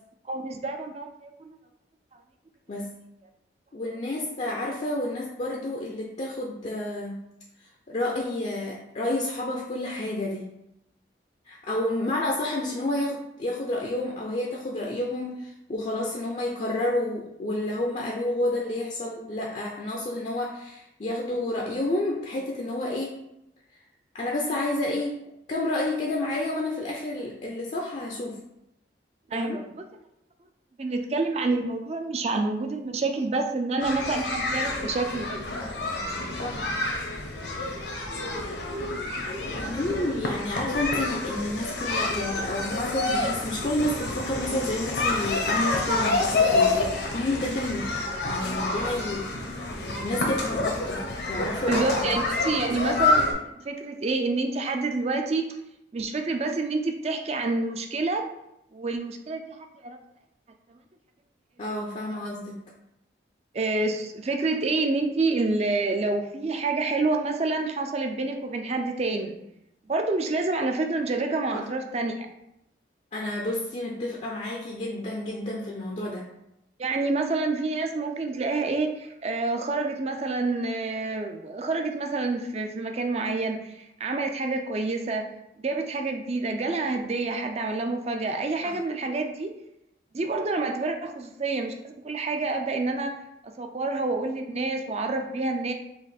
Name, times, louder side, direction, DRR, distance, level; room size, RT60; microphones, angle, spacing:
voice 1, 0.3-1.6 29.3-29.8 30.8-35.4 39.6-39.8 51.7-55.6 55.9-58.2 58.7-60.0 63.5-69.3 69.9-72.3 76.8-85.3 85.6-89.5 90.1-93.1 93.4-95.7, right 3 dB, 35° right, 5 dB, 0.4 m, -28 dB
voice 2, 3.7-7.2 7.6-10.5 11.4-23.2 24.1-25.2 25.5-28.4 29.3-29.6 36.4-36.7 39.5-49.3 50.0-51.0 51.3-52.1 61.6-62.6 71.5-71.7 73.1-76.2 88.6-88.8, left 1 dB, 40° left, -1 dB, 0.5 m, -30 dB
sound 1, 33.8-53.3, left 2 dB, 65° left, 0.9 m, -28 dB
4.7 x 2.6 x 4.1 m, 0.83 s
head